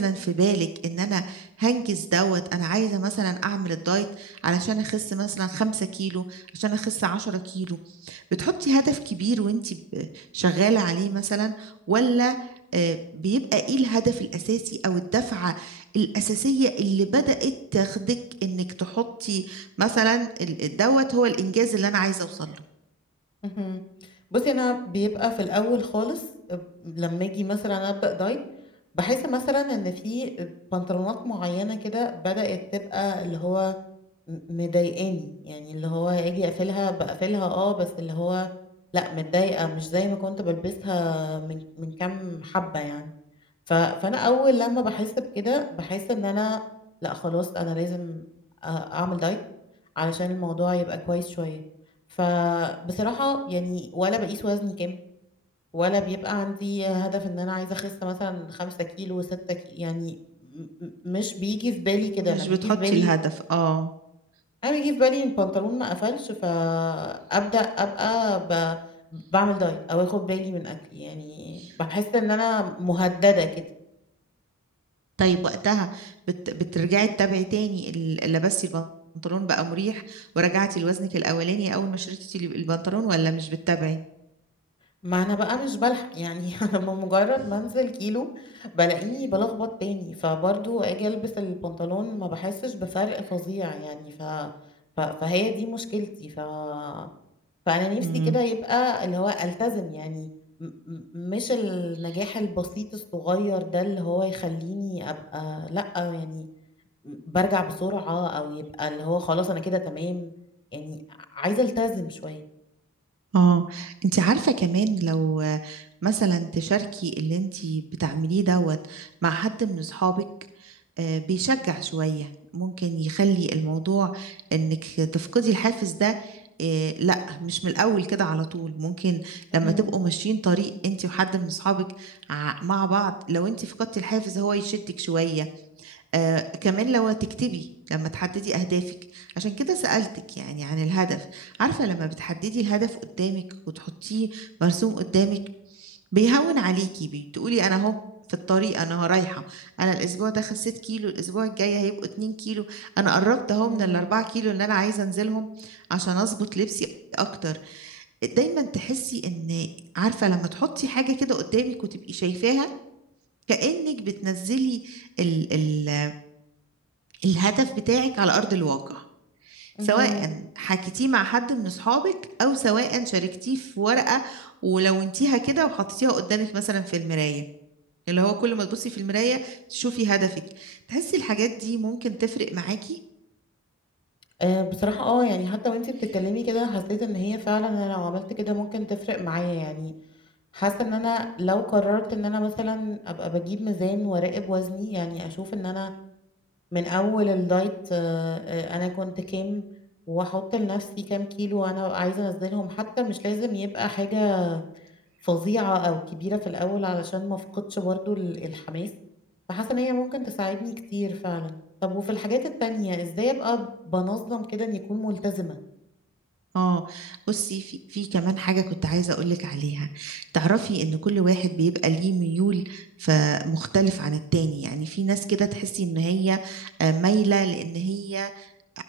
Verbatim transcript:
في بالك ان انا هنجز دوت، انا عايزه مثلا اعمل الدايت علشان اخس مثلا خمسة كيلو، عشان اخس عشرة كيلو، بتحطي هدف كبير وانت شغاله عليه مثلا، ولا بيبقى ايه الهدف الاساسي او الدفعه الاساسيه اللي بدات تاخدك انك تحطي مثلا دوت هو الانجاز اللي انا عايزه اوصل له؟ بصي انا بيبقى في الاول خالص لما اجي مثلا ابدا دايت، بحس مثلا ان في بنطلونات معينه كده بدات تبقى اللي هو مضايقاني، يعني اللي هو اجي اقفلها بقفلها اه بس اللي هو لا متضايقه، مش زي ما كنت بلبسها من من كام حبه يعني. ف... فانا اول لما بحس بكده بحس ان انا لا خلاص انا لازم أ- اعمل دايت علشان الموضوع يبقى كويس شويه. فبصراحه يعني ولا بقيس وزني كام، ولا بيبقى عندي هدف إن أنا عايزة أخس مثلًا خمسة كيلو ستة ك يعني م م مش بييجي في بالي كده، أنا مش بييجي في بتحطي بالي الهدف. اه أنا بييجي في بالي إن البنطلون ما قفلش، فأبدأ أبقى ب باعمل دايت أو آخد بالي من أكلي، يعني باحس إن أنا مهددة كده. طيب وقتها بت... بترجعي تتابعي تاني ال- لبستي البنطلون بقى مريح ورجعتي لوزنك الاولاني اول ما شريتي البنطلون، ولا مش بتتابعي؟ ما أنا بقى مش بالحق يعني أنا بمجرد ما أنزل كيلو بالاقيني بالخبط تاني، فبرضه آجي ألبس البنطلون ما باحسش بفرق فظيع يعني، ف ف فهي دي مشكلتي. ف فأنا نفسي كده امم يبقى اللي هو ألتزم يعني، م م مش النجاح البسيط الصغير ده اللي هو يخلّيني أبقى لأ، يعني بارجع بسرعة أو يبقى اللي هو خلاص أنا كده تمام، يعني عايزة ألتزم شوية. اه انت عارفة كمان لو آه، مثلا تشاركي اللي انت بتعمليه دوت مع حد من اصحابك، آه، بيشجع شوية، ممكن يخلي الموضوع انك تفقدي الحافز ده. آه، لا مش من الاول كده على طول، ممكن لما اهم. تبقوا ماشيين طريق انت وحد من اصحابك ع- مع بعض، لو انت فقدتي الحافز هو يشدك شوية. آه كمان لو تكتبي لما تحددي أهدافك، عشان كده سألتك يعني عن الهدف. عارفة لما بتحددي الهدف قدامك وتحطيه مرسوم قدامك، بيهون عليكي، بتقولي أنا أهو في الطريق، أنا أهو رايحة، أنا الأسبوع ده خسيت كيلو، الأسبوع الجاي هيبقوا اتنين كيلو، أنا قربت أهو من إمم. الأربعة كيلو اللي أنا عايزة أنزلهم عشان أظبط لبسي أكتر. دايما تحسي إن، عارفة لما تحطي حاجة كده قدامك وتبقي شايفاها، كأنك بتنزلي ال ال الهدف بتاعِك على أرض الواقع، اهم. سواء حكيتيه مع حد من أصحابِك أو سواء شاركتيه في ورقة ولوّنتيها كده وحطيتيها قدّامِك مثلًا في المراية، اللي هو كل ما تبُصّي في المراية تشوفي هدفِك. تحسّي الحاجات دي ممكن تفرق معاكِ؟ آآ بصراحة آه، يعني حتى وأنتِ بتتكلمي كده حسيت إن هي فعلًا أنا لو عملت كده ممكن تفرق معايا، يعني حاسة إن أنا لو قررت إن أنا مثلًا أبقى باجيب ميزان وأراقب وزني، يعني أشوف إن أنا من أول الdiet آآ أنا كنت كام، وأحط لنفسي كام كيلو أنا عايزة أنزّلهم، حتى مش لازم يبقى حاجة فظيعة أو كبيرة في الأول علشان ما أفقدش برضه ال الحماس، فحاسة إن هي ممكن تساعدني كتير فعلًا. طب وفي الحاجات التانية إزاي أبقى بانظّم كده إني أكون ملتزمة؟ آه، بُصّي في في كمان حاجة كنت عايزة أقول لِك عليها، تعرفي إن كل واحد بيبقى ليه ميول فمختلف عن التاني، يعني في ناس كده تحسّي إن هي آآ مايلة لإن هي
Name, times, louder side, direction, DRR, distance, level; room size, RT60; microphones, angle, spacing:
voice 1, 0.0-22.6 62.2-63.2 63.5-63.9 71.5-71.8 75.2-76.1 76.5-78.9 79.2-84.0 98.0-98.4 113.3-120.2 120.6-135.5 135.8-143.4 143.8-145.4 145.7-148.0 148.3-156.9 157.1-159.7 159.9-161.7 162.1-162.7 163.5-166.1 167.2-169.0 169.5-172.1 172.4-177.4 178.1-183.0 216.5-228.5, right 5 dB, 65° right, 11 dB, 0.5 m, -25 dB
voice 2, 23.4-23.8 24.3-26.2 26.5-28.4 28.9-33.7 34.3-38.5 38.9-43.1 43.7-46.6 47.0-48.2 48.6-49.4 50.0-51.6 52.1-55.0 55.7-60.1 60.4-63.1 64.6-68.8 69.1-73.6 85.0-94.5 95.0-97.1 97.7-100.3 100.6-106.5 107.0-110.3 110.7-111.0 111.3-112.4 129.6-129.9 153.6-154.0 169.8-170.3 184.4-189.9 190.5-195.9 196.7-199.6 200.1-204.6 205.2-208.9 209.5-215.6, left 2 dB, 20° left, 8 dB, 0.8 m, -26 dB
12.0 x 10.5 x 3.3 m, 0.83 s
head